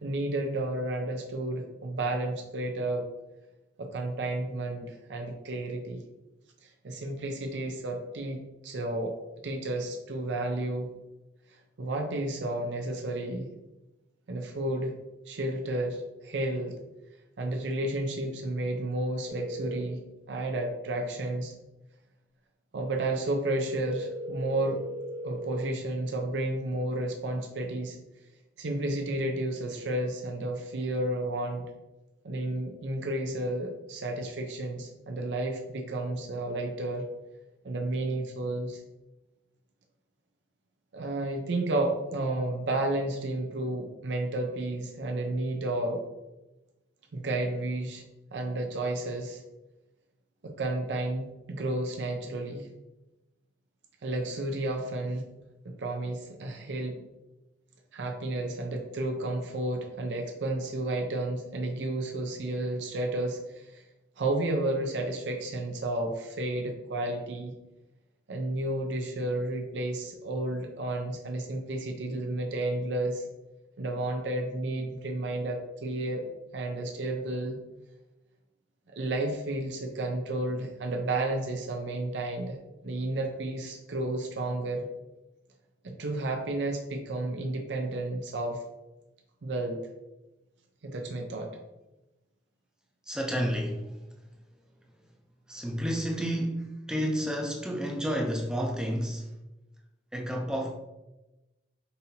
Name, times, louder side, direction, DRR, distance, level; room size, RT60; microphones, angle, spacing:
voice 1, 0.0-3.1 3.8-6.0 6.6-9.2 9.4-10.9 11.8-13.5 14.3-14.9 15.3-16.8 17.4-20.0 20.3-21.5 22.7-24.8 25.2-28.0 28.6-31.7 32.2-37.1 37.6-38.8 40.9-46.0 47.1-48.0 48.3-49.4 50.4-52.7 54.0-55.3 55.6-57.0 57.9-63.8 64.2-67.5 68.3-73.3 73.8-77.6 78.9-82.6 82.8-84.9 85.8-88.6 89.4-89.8 90.8-91.6, right 1 dB, 80° right, 2 dB, 0.5 m, -32 dB
sound 1, 19.3-19.8 23.8-25.6, equal, 65° right, 1.4 m, -37 dB
voice 2, 93.1-94.0 95.5-99.3 100.1-100.8, equal, 5° right, 0 dB, 0.4 m, -30 dB
5.4 x 2.7 x 2.8 m, 1.0 s
head